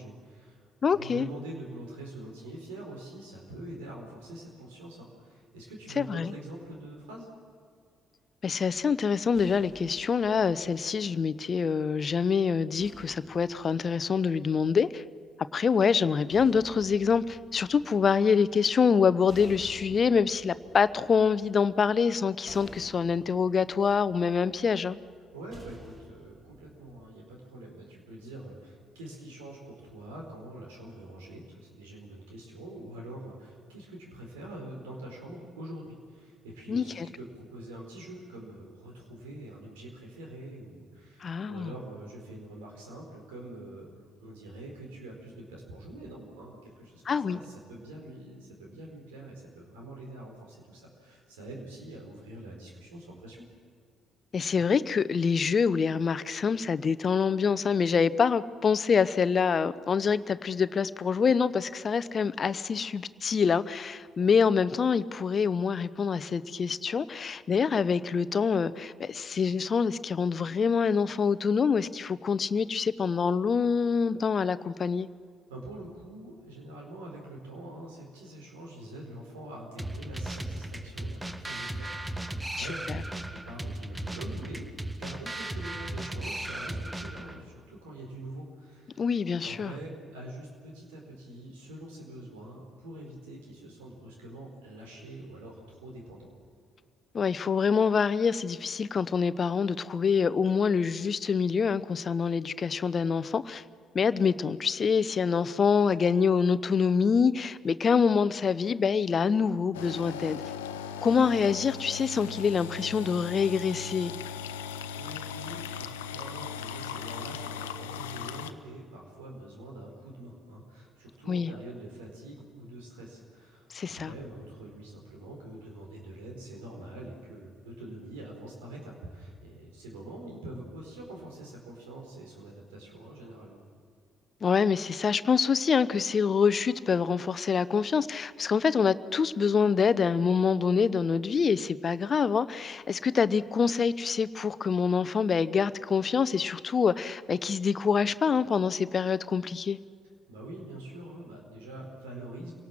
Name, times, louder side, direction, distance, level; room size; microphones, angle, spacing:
voice 1, 0.0-7.3 25.3-53.5 75.5-89.0 89.4-96.3 114.7-133.6 150.3-152.5, right 1 dB, 85° right, 4.7 m, -45 dB
voice 2, 0.8-1.3 6.0-6.3 8.4-15.0 15.5-25.0 36.7-37.1 41.2-41.7 47.1-47.4 54.3-75.1 82.6-83.0 89.0-89.7 97.1-103.6 103.9-110.4 111.0-114.1 121.3-121.5 123.7-124.1 134.4-149.8, left 6 dB, 50° left, 0.8 m, -26 dB
sound 1, 8.5-11.8 12.8-15.0 16.0-27.1, right 1 dB, 40° right, 3.0 m, -53 dB
sound 2, 79.8-87.4, right 1 dB, 15° right, 1.8 m, -36 dB
sound 3, 109.7-118.5, left 7 dB, 90° left, 0.6 m, -38 dB
27.0 x 18.5 x 7.5 m
hypercardioid pair, 50°, 0 cm